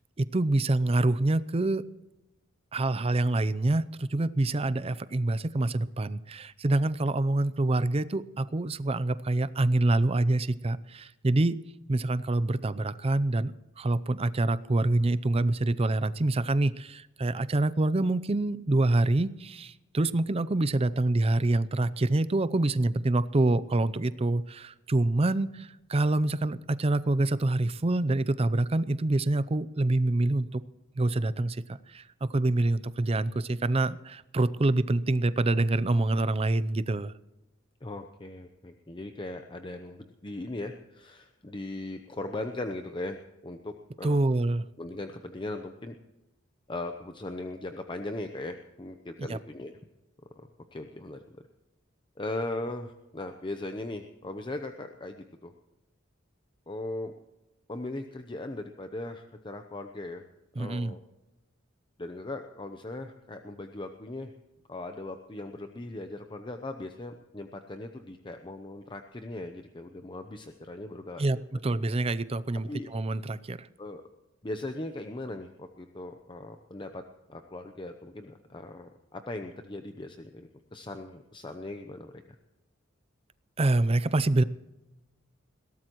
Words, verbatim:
Itu bisa ngaruhnya ke hal-hal yang lainnya, terus juga bisa ada efek imbasnya ke masa depan. Sedangkan kalau omongan keluarga itu aku suka anggap kayak angin lalu aja sih, Kak. Jadi misalkan kalau bertabrakan dan kalaupun acara keluarganya itu nggak bisa ditoleransi, misalkan nih kayak acara keluarga mungkin dua hari, terus mungkin aku bisa datang di hari yang terakhirnya itu aku bisa nyempetin waktu kalau untuk itu. Cuman kalau misalkan acara keluarga satu hari full dan itu tabrakan, itu biasanya aku lebih memilih untuk nggak usah datang sih, Kak. Aku lebih milih untuk kerjaanku sih, karena perutku lebih penting daripada dengerin omongan orang lain gitu. Oke oke oke. Jadi kayak ada yang di ini ya, dikorbankan gitu Kak ya, untuk, eee, Betul. kepentingan-kepentingan atau mungkin, eee, keputusan yang jangka panjang ya Kak ya, memikirkan Iyap. itunya. Oh, oke oke, menarik menarik. Eee, nah biasanya nih, kalau misalnya Kakak kayak gitu tuh, eee, memilih kerjaan daripada acara keluarga ya, eee, Mhm. dan Kakak kalau misalnya kayak membagi waktunya, kalau ada waktu yang berlebih di acara keluarga, Kakak biasanya menyempatkannya tuh di kayak momen-momen terakhirnya ya, jadi kayak udah mau habis acaranya baru Kakak Iyap, betul, biasanya kayak gitu aku tapi, nyempetin momen terakhir. eee, biasanya kayak gimana nih waktu itu, eee, pendapat, eee, keluarga atau mungkin, eee, apa yang terjadi biasanya kayak gitu? Kesan kesannya gimana mereka? Eee, mereka pasti ber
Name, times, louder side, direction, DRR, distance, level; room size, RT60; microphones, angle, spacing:
voice 1, 0.2-1.8 2.7-11.6 11.9-13.5 13.8-30.6 31.0-37.1 44.0-44.6 49.3-49.4 60.6-61.0 71.2-71.4 71.6-73.7 83.6-84.4, right 2 dB, 30° right, 16 dB, 0.5 m, -26 dB
voice 2, 37.8-44.2 44.8-45.9 46.7-49.7 50.4-51.2 52.2-55.5 56.7-57.1 57.7-60.3 60.6-61.0 62.0-64.3 64.7-71.4 72.7-72.9 73.8-74.0 74.4-77.0 77.3-82.2, left 2 dB, 25° left, 6 dB, 0.7 m, -39 dB
21.5 x 17.0 x 3.1 m, 1.0 s
head